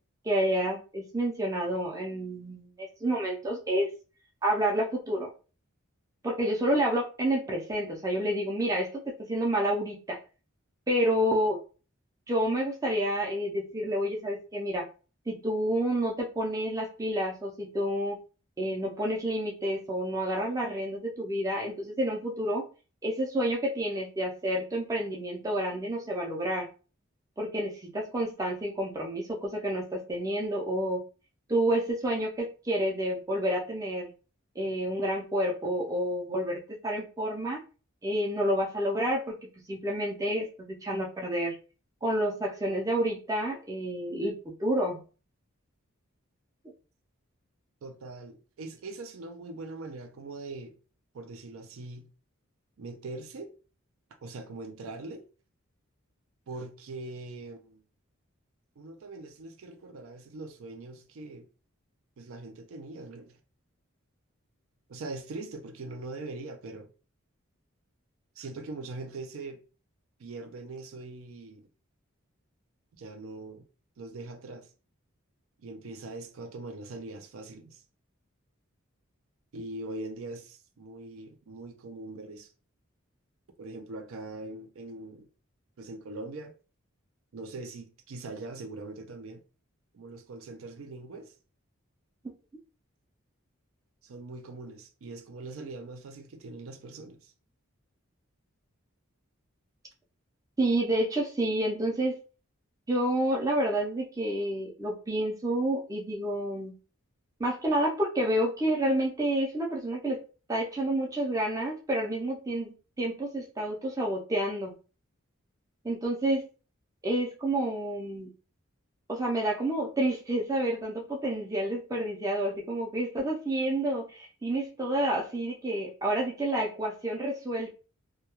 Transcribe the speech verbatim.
que hayas mencionado en estos momentos es hablarle a futuro, porque yo solo le hablo en el presente, o sea, yo le digo, mira, esto te está haciendo mal ahorita, pero yo me gustaría eh, decirle, oye, ¿sabes qué? Mira, si tú no te pones las pilas o si tú eh, no pones límites o no agarras las riendas de tu vida, entonces en un futuro ese sueño que tienes de hacer tu emprendimiento grande no se va a lograr porque necesitas constancia y compromiso, cosa que no estás teniendo, o tú ese sueño que quieres de volver a tener eh, un gran cuerpo o volverte a estar en forma, eh, no lo vas a lograr porque pues simplemente estás echando a perder con las acciones de ahorita eh, el futuro. Total. Es, esa es una muy buena manera como de, por decirlo así, meterse, o sea, como entrarle, porque uno también les tienes que recordar a veces los sueños que pues la gente tenía, ¿no? O sea, es triste porque uno no debería, pero siento que mucha gente se pierde en eso y ya no los deja atrás y empieza es a tomar las salidas fáciles. Y hoy en día es muy, muy común ver eso. Por ejemplo, acá en, en, pues en Colombia, no sé si quizá ya, seguramente también, como los call centers bilingües son muy comunes y es como la salida más fácil que tienen las personas. Sí, de hecho sí, entonces yo la verdad es de que lo pienso y digo, más que nada porque veo que realmente es una persona que le está echando muchas ganas, pero al mismo tien- tiempo se está autosaboteando. Entonces, es como, o sea, me da como tristeza ver tanto potencial desperdiciado, así como, ¿qué estás haciendo? Tienes toda, así de que, ahora sí que la ecuación resuelta,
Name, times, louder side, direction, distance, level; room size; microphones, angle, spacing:
voice 1, 0.2-3.9 4.4-5.3 6.2-10.2 10.9-11.6 12.3-14.8 15.3-18.2 18.6-22.7 23.0-26.7 27.4-31.0 31.5-34.1 34.6-37.6 38.0-41.6 42.0-45.0 100.6-102.2 102.9-106.7 107.4-110.2 110.5-114.7 115.8-116.4 117.0-118.3 119.1-127.7, right 1 dB, 15° right, 0.4 m, -29 dB
voice 2, 47.8-50.7 51.1-52.1 52.8-53.5 54.2-55.2 56.5-57.8 58.8-61.5 62.2-63.4 64.9-66.9 68.4-69.6 70.2-71.7 73.0-73.7 74.0-74.7 75.6-77.8 79.5-82.5 83.6-85.3 85.8-86.5 87.3-89.4 89.9-91.3 94.0-97.3, right 2 dB, 75° right, 0.4 m, -42 dB
2.2 x 2.2 x 2.9 m
head